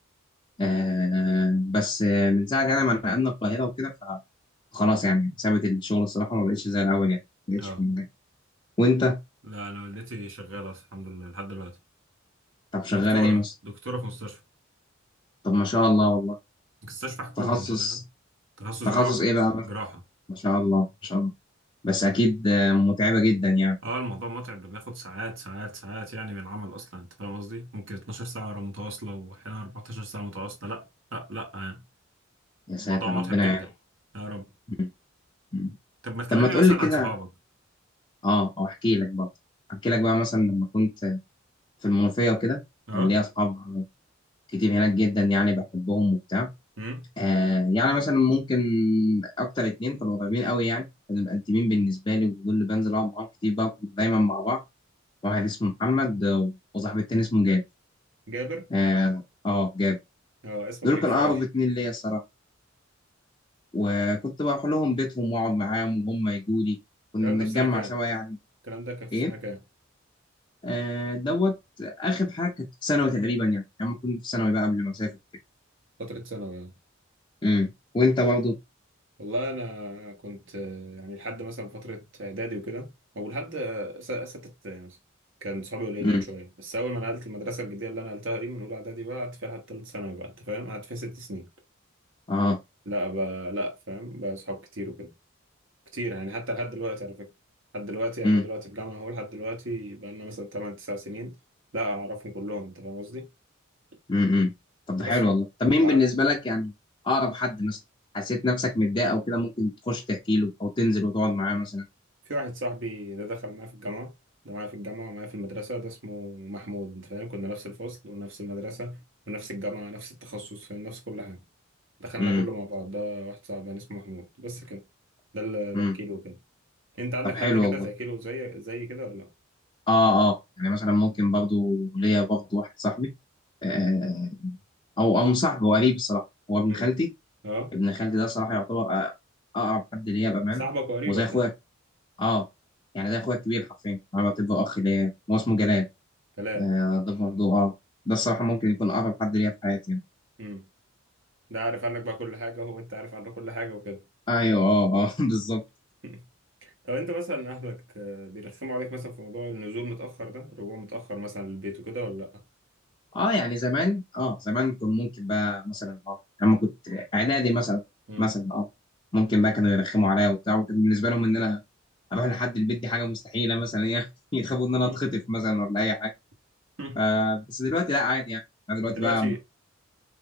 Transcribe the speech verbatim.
آه بس آه، من ساعة يعني ما نقلنا القاهرة وكده فخلاص يعني سابت الشغل الصراحة، ما بقتش زي الأول يعني، ما بقتش اه. في- وأنت؟ لا انا والدتي شغاله الحمد لله لحد دلوقتي. طب شغالة إيه دكتوره مثلا؟ دكتوره في مستشفى. طب ما شاء الله والله. مستشفى حكومي انت فاهم. تخصص تخصص تخصص جراحه. إيه بقى مثلا؟ جراحه. ما شاء الله ما شاء الله. بس أكيد آه، متعبة جدا يعني. اه الموضوع متعب، بناخد ساعات ساعات ساعات يعني من العمل اصلا، انت فاهم قصدي، ممكن اتناشر ساعه متواصله واحيانا اربعتاشر ساعه متواصله. لا لا لا يعني. يا الموضوع ساتر متعب ربنا جدا. يعين. يا رب. م- م. طب ما طب ما تكلمني تقول لي مثلا عن كده. صحابك. اه اه احكي لك برضه. احكي لك بقى مثلا لما كنت في المنوفية وكده، كان اه. ليا أصحاب كتير هناك جدا يعني بحبهم وبتاع. امم. آه يعني مثلا ممكن أكتر اتنين كانوا قريبين قوي يعني، كانوا الأنتيمين بالنسبة لي ودول اللي بنزل أقعد معاهم كتير بقى، كنا دايما مع بعض. واحد اسمه محمد آه، وصاحب التاني اسمه جاب. جابر. اه آه، جاب. اه اسمه دول كانوا خفيف قوي. أقرب اتنين ليا الصراحة. وكنت بروح لهم بيتهم وأقعد معاهم وهم يجوا لي، كنا الكلام ده في سنه بنتجمع كام؟ سوا يعني. الكلام ده كان في سنه إيه؟ كام؟ آه دوت آخر حاجة كانت في ثانوي تقريبا يعني، لما كنت في ثانوي بقى قبل ما أسافر كده. فتره ثانوي يعني. امم وأنت برضه؟ والله انا كنت آه، يعني لحد مثلا فتره اعدادي وكده، او لحد آه، س- ستة ابتدائي مثلا. كان صحابي قليلين امم شويه، بس اول ما نقلت المدرسه الجديده اللي انا نقلتها دي من اولى اعدادي بقى، قعدت فيها لحد ثالث ثانوي بقى، انت فاهم، قعدت فيها ست سنين. اه لا بقى لا فاهم بقى صحاب كتير وكده. كتير يعني حتى لحد دلوقتي على فكره. لحد دلوقتي يعني امم دلوقتي في جامعه اهو، لحد دلوقتي بقى لنا مثلا تمن تسع سنين. لا اعرفهم كلهم، انت فاهم قصدي. امم طب ده بس حلو والله. طب مين وع- بالنسبه لك يعني اقرب حد مثلا، حسيت نفسك متضايق او كده ممكن تخش تحكي له او تنزل وتقعد معاه مثلا؟ في واحد صاحبي ده دخل معايا في الجامعة. ده معايا في الجامعة ومعايا في المدرسة، ده اسمه محمود، انت فاهم، كنا نفس الفصل ونفس المدرسة ونفس الجامعة نفس التخصص، فاهم، نفس كل حاجة. دخلنا كله امم مع بعض. ده واحد صاحبي يعني اسمه محمود بس كده. ده اللي امم بحكي له كده. انت طب عندك حد حلو كده والله. تحكي له زي زي كده ولا لا؟ اه اه يعني مثلا ممكن برضه ليا برضه واحد صاحبي، آه او او مش صاحبي، هو قريب الصراحه، هو ابن امم. خالتي. اه. ابن خالتي ده صراحه يعتبر آه، اقرب حد ليا بامان. صاحبك وزي وقريبك يعني. اخويا. اه يعني زي اخويا الكبير حرفيا، انا بعتبره اخ ليا، هو اسمه جلال. كلام. آه ده برضه اه ده الصراحه ممكن يكون اقرب حد ليا في حياتي يعني. امم. ده عارف عنك بقى كل حاجة، وهو انت عارف عنه كل حاجة وكده. ايوه اه اه بالظبط. طب انت مثلا اهلك آه، بيرخموا عليك مثلا في موضوع النزول متاخر ده، الرجوع متاخر مثلا للبيت وكده ولا لا؟ اه يعني زمان اه زمان كنت ممكن بقى مثلا اه لما كنت اعدادي مثلا، امم. مثلا اه ممكن بقى كانوا يرخموا عليا وبتاع، وكان بالنسبه لهم ان انا اروح لحد البيت دي حاجه مستحيله مثلا يعني يخافوا ان انا اتخطف مثلا ولا اي حاجه. ف بس دلوقتي لا عادي يعني، انا دلوقتي بقى دلوقتي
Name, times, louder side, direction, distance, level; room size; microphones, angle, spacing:
voice 1, 0.6-4.2 4.7-7.2 7.5-8.0 8.8-9.2 12.7-13.5 15.4-16.4 17.4-18.0 18.8-19.7 20.3-21.3 21.8-23.8 32.7-33.6 34.8-34.9 35.5-35.8 36.3-37.1 38.2-39.3 39.7-41.2 41.8-42.6 42.9-43.8 44.5-46.5 47.2-54.6 55.2-57.6 58.7-60.0 60.8-62.2 63.7-66.8 67.1-68.4 69.1-69.3 70.6-75.1 77.4-78.5 86.0-86.2 92.3-92.6 98.2-98.4 104.1-104.5 104.9-106.7 107.0-107.8 108.1-111.9 122.2-122.5 125.7-126.0 127.2-127.9 129.9-133.1 133.6-134.6 135.0-137.1 137.7-139.1 139.5-140.7 141.1-141.5 142.2-142.5 142.9-145.9 146.6-147.7 148.1-150.0 154.3-155.6 163.1-167.8 168.2-168.6 169.1-171.6 172.1-174.1 174.3-176.1 177.0-178.4 178.7-179.4, left 2 dB, 25° left, 0.6 m, -24 dB
voice 2, 9.5-11.8 12.9-14.4 16.8-18.0 18.6-19.2 19.6-20.0 23.8-30.9 31.1-31.8 32.8-33.7 34.1-34.5 36.0-37.3 42.9-43.2 46.8-47.1 58.3-58.7 60.4-61.4 67.2-67.9 68.6-69.6 76.0-76.8 79.2-85.0 85.4-91.5 92.9-95.1 95.9-97.3 97.7-101.4 101.7-103.3 105.0-105.2 105.8-106.0 112.3-114.1 114.4-121.4 122.0-124.8 125.3-126.4 127.0-129.3 136.7-136.9 137.4-137.7 140.6-141.4 146.4-146.7 150.4-150.7 151.5-154.0 156.0-156.3 156.6-162.4 168.1-168.3 174.8-175.0 176.8-177.0 178.9-179.4, right 1 dB, 70° right, 1.3 m, -34 dB
3.6 x 2.9 x 3.7 m
head